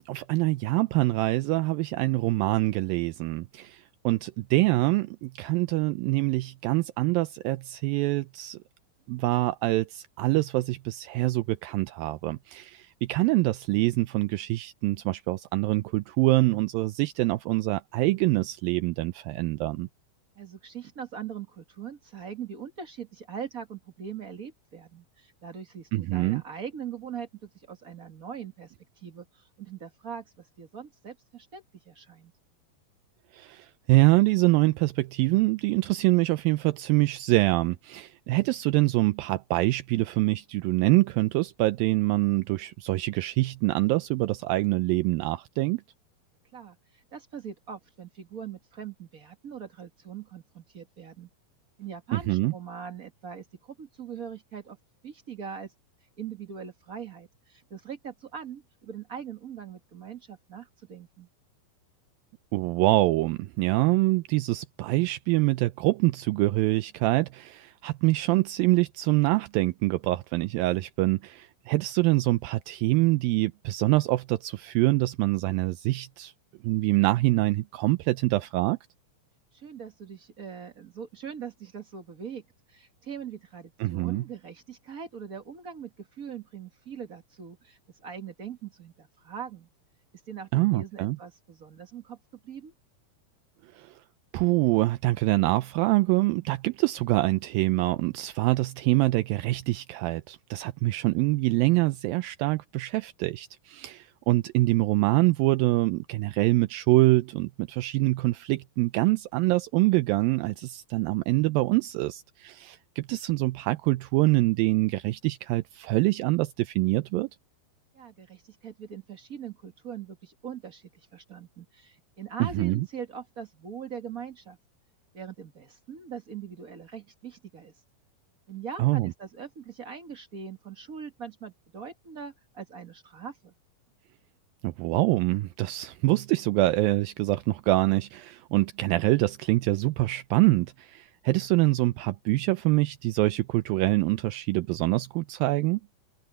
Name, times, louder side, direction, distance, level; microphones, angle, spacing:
voice 1, 0.0-8.6 9.1-19.9 25.9-26.4 33.3-45.8 52.1-52.5 62.5-76.3 76.6-78.8 83.8-84.2 90.5-91.2 93.8-93.9 94.3-117.3 122.4-122.9 128.8-129.1 134.6-145.8, right 20 dB, 80° right, 2.3 m, -25 dB
voice 2, 20.3-28.7 29.0-32.3 46.5-51.3 51.8-54.8 55.0-55.7 56.2-61.3 79.5-82.4 82.7-89.7 90.3-92.2 92.4-92.7 117.9-124.6 125.1-127.7 128.5-133.5, right 7 dB, 55° right, 0.9 m, -41 dB
omnidirectional pair, 4.3 m